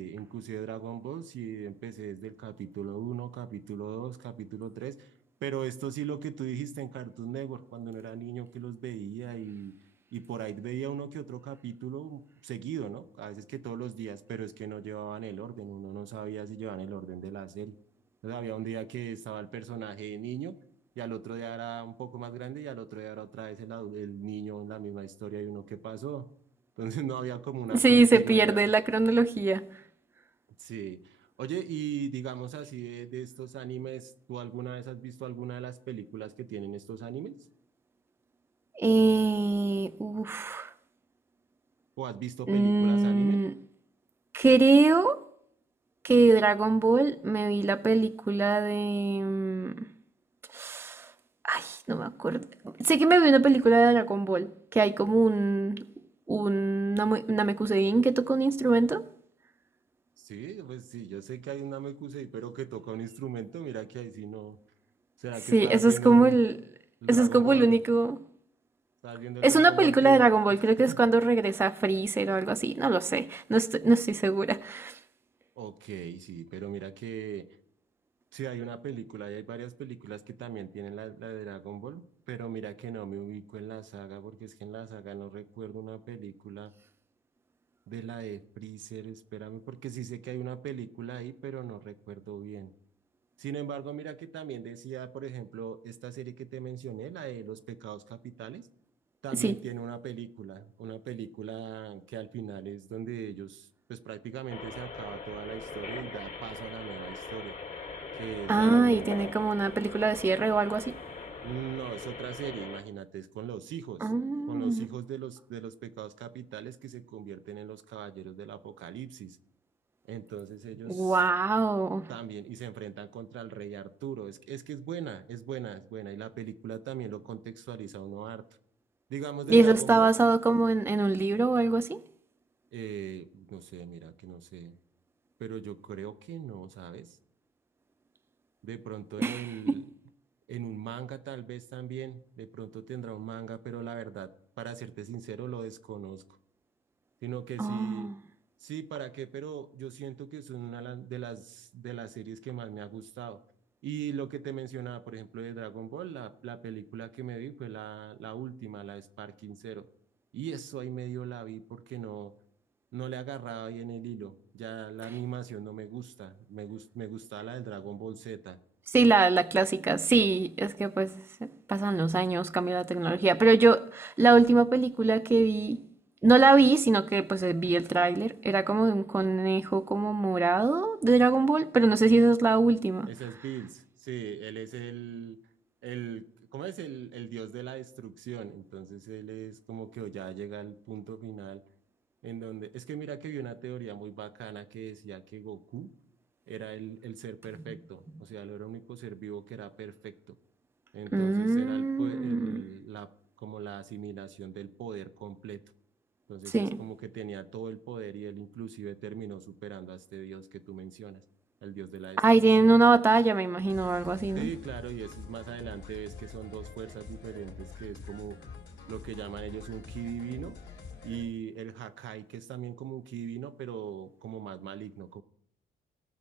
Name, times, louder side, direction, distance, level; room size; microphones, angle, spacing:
voice 1, 0.0-5.1 5.4-9.7 10.1-17.7 18.2-20.5 21.0-26.3 26.8-28.7 30.6-37.4 42.0-43.4 60.2-64.6 65.2-66.4 67.0-67.8 69.0-71.0 75.6-77.4 78.3-86.7 87.9-92.7 93.4-98.7 99.2-107.6 108.1-109.2 111.4-114.1 114.5-119.4 120.1-121.2 122.1-128.4 129.1-130.2 132.7-134.7 135.4-137.2 138.6-139.8 140.5-144.3 144.6-146.2 147.2-148.1 148.6-153.4 153.8-159.9 160.3-162.3 162.9-168.6 183.1-185.4 185.8-186.2 186.5-191.6 192.2-195.9 196.5-200.3 200.9-203.1 203.4-205.6 206.3-211.2 211.6-212.8 214.3-218.4 218.9-220.6 221.0-225.2, right 9 dB, 70° right, 0.8 m, -39 dB
voice 2, 27.7-29.7 38.8-40.7 42.5-43.5 44.3-45.2 46.0-49.9 50.5-51.1 51.4-55.8 56.3-59.1 65.5-66.5 67.1-68.2 69.4-75.0 99.3-99.5 108.5-111.0 114.0-114.9 120.9-122.1 129.5-132.0 139.2-139.8 147.6-148.1 168.9-175.8 176.2-183.1 201.1-202.6 206.5-206.8 212.2-214.5, right 3 dB, 10° right, 0.4 m, -23 dB
sound 1, 104.5-112.8, left 4 dB, 40° left, 2.8 m, -41 dB
sound 2, 213.7-221.2, left 5 dB, 60° left, 2.9 m, -46 dB
17.0 x 6.2 x 4.2 m
cardioid pair, 90°, 20 cm